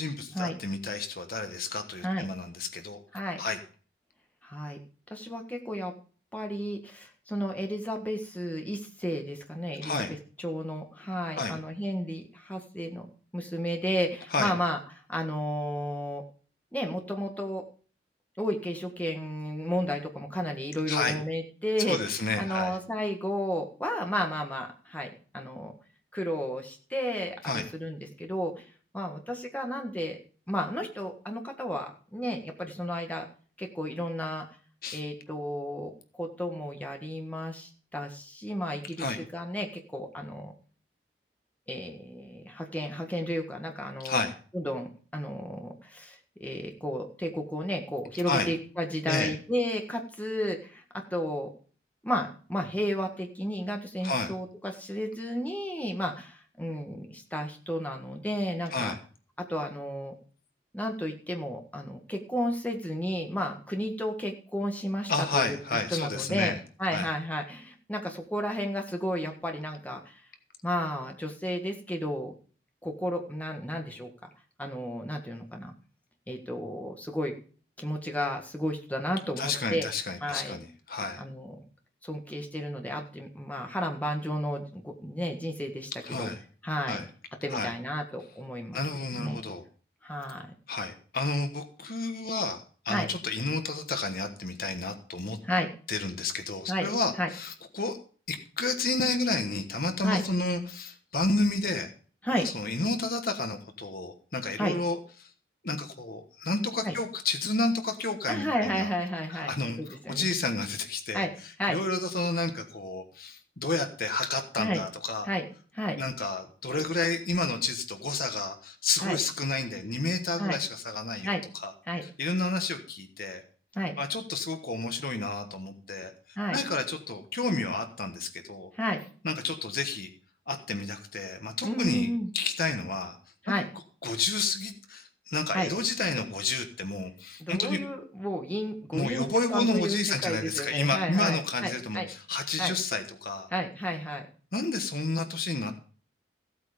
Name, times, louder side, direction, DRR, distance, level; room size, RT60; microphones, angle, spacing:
voice 1, 0.0-3.0 3.4-3.6 9.8-10.1 11.3-11.6 14.3-14.5 20.9-21.2 21.8-22.8 27.4-27.7 34.8-35.0 39.0-39.2 44.0-44.3 48.3-48.5 49.1-49.3 54.0-54.3 58.7-59.0 65.1-66.6 66.9-67.1 79.4-81.2 86.0-86.4 86.9-87.1 87.5-87.7 88.7-89.6 90.7-95.4 95.9-98.0 98.3-101.9 102.4-105.0 105.6-108.9 109.3-111.2 111.7-115.3 116.0-121.7 122.2-123.4 124.0-126.1 126.5-128.7 129.2-130.1 130.5-132.1 132.3-133.2 133.5-133.6 134.0-137.8 138.9-143.5 144.5-145.8, left 3 dB, 55° left, 7 dB, 1.3 m, -31 dB
voice 2, 4.4-4.8 5.1-5.9 6.3-9.9 10.4-13.1 13.3-14.8 15.1-16.2 16.7-17.6 18.4-25.7 26.1-28.6 28.9-30.2 30.5-33.2 33.6-34.4 34.9-35.9 36.2-39.7 39.9-40.5 41.7-44.2 44.5-50.8 51.1-51.5 52.0-58.9 59.4-60.1 60.7-65.6 65.9-66.5 66.8-70.2 70.6-72.3 72.8-74.1 74.6-75.7 76.3-77.3 77.8-79.9 80.2-80.6 81.2-81.6 82.0-85.9 86.2-86.3 86.6-87.0 87.4-88.8 89.1-89.4 90.0-90.5 92.9-93.1 95.4-95.7 96.7-96.9 97.2-97.3 100.0-100.2 102.2-102.4 104.6-104.7 106.8-106.9 108.3-109.5 109.8-110.3 111.1-111.3 111.6-111.8 114.6-114.8 115.2-115.4 115.7-116.0 119.0-119.2 120.4-120.6 121.2-121.4 121.9-122.0 123.7-123.9 126.4-126.6 128.7-129.0 131.6-132.3 133.4-133.6 135.5-135.7 137.4-142.1 142.6-142.7 143.5-144.3, equal, 10° left, 3 dB, 1.6 m, -32 dB
15.5 x 8.4 x 5.1 m, 0.41 s
head